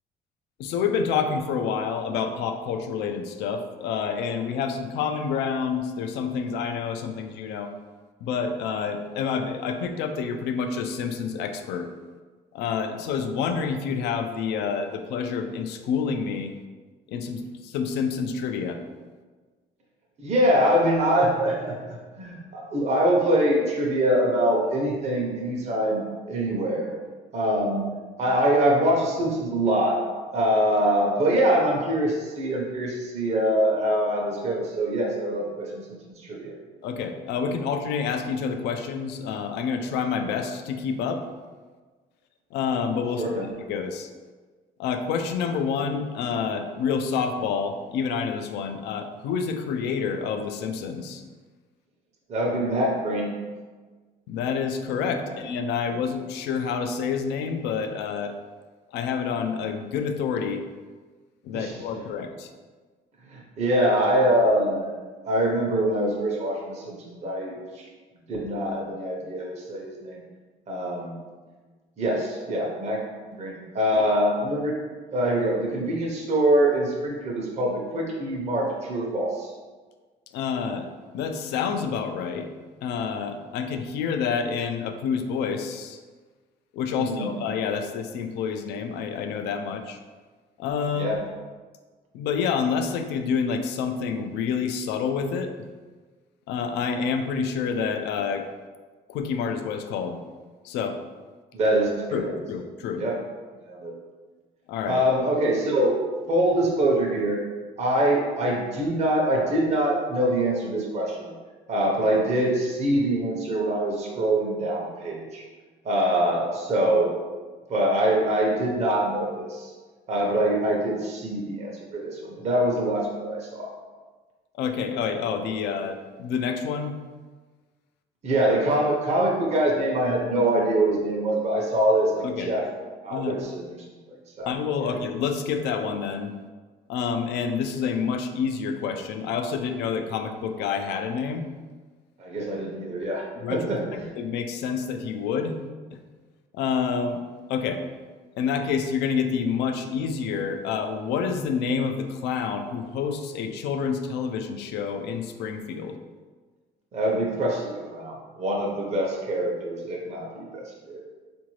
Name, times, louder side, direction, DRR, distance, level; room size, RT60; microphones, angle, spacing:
voice 1, 0.6-7.7 8.2-11.9 12.5-16.5 17.1-18.8 36.8-41.2 42.5-44.1 44.8-51.2 54.3-58.4 58.9-60.6 61.4-62.5 80.3-80.9 81.1-82.5 82.8-86.0 86.7-90.0 90.6-91.1 92.1-95.5 96.5-98.5 99.1-100.2 100.6-101.0 102.1-103.0 104.7-105.0 124.6-126.9 132.2-132.5 133.1-133.4 134.4-136.3 136.9-141.5 143.4-143.7 143.9-145.6 145.9-146.0 146.5-147.2 147.5-147.8 148.4-156.0, left 6 dB, 80° left, 7 dB, 0.4 m, -28 dB
voice 2, 20.2-21.8 22.2-26.9 27.3-27.8 28.2-30.0 30.3-35.7 36.1-36.5 43.2-43.5 52.3-53.4 61.5-61.7 63.3-65.0 65.3-67.9 68.3-70.2 70.7-71.2 72.0-73.1 73.4-74.8 75.1-79.5 87.0-87.3 90.9-91.2 101.5-102.3 103.0-103.2 103.7-103.9 104.9-106.0 106.3-107.4 107.8-111.3 111.7-115.4 115.8-117.1 117.7-119.7 120.1-123.7 128.2-132.6 133.0-133.8 134.4-134.5 142.2-143.8 156.9-161.0, right 1 dB, 40° right, -2 dB, 0.7 m, -24 dB
3.7 x 2.6 x 3.1 m, 1.4 s
cardioid pair, 110°, 17 cm